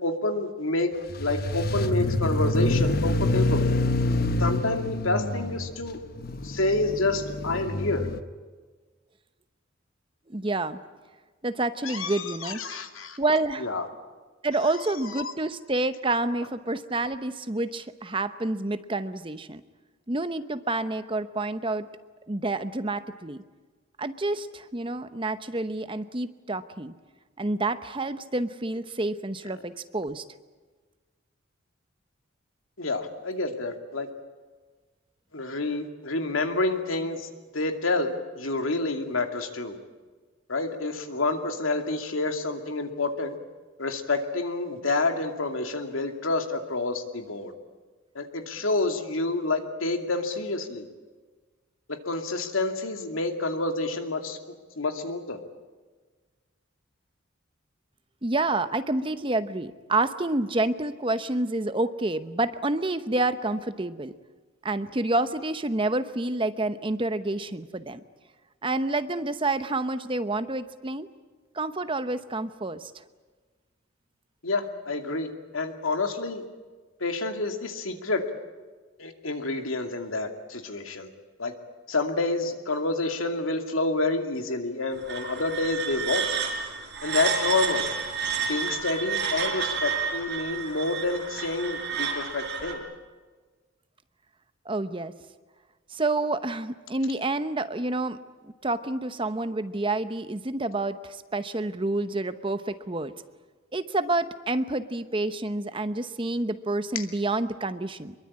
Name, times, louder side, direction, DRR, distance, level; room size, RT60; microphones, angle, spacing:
voice 1, 0.0-3.7 4.4-6.0 6.4-8.1 11.8-13.2 13.6-13.8 15.2-15.3 32.8-34.1 35.3-39.8 40.5-43.4 43.8-47.5 48.1-50.9 51.9-54.4 54.8-55.4 74.4-76.4 77.0-78.2 79.0-81.1 81.4-81.5 81.9-86.3 87.0-87.9 88.5-92.8 106.9-107.0, left 2 dB, 85° left, 5 dB, 2.5 m, -28 dB
sound 1, 1.1-8.2, left 2 dB, 45° left, 1.1 m, -27 dB
voice 2, 10.3-10.8 11.4-12.6 13.2-13.7 14.4-19.6 20.1-21.9 22.3-23.4 24.0-26.9 27.4-30.2 58.2-64.1 64.6-68.0 68.6-71.1 71.5-72.9 94.7-95.1 95.9-98.2 98.6-103.1 103.7-108.1, right 2 dB, 25° right, 11 dB, 0.9 m, -28 dB
sound 2, 84.9-92.7, right 6 dB, 55° right, 4.6 m, -30 dB
24.5 x 22.5 x 8.7 m, 1.4 s
head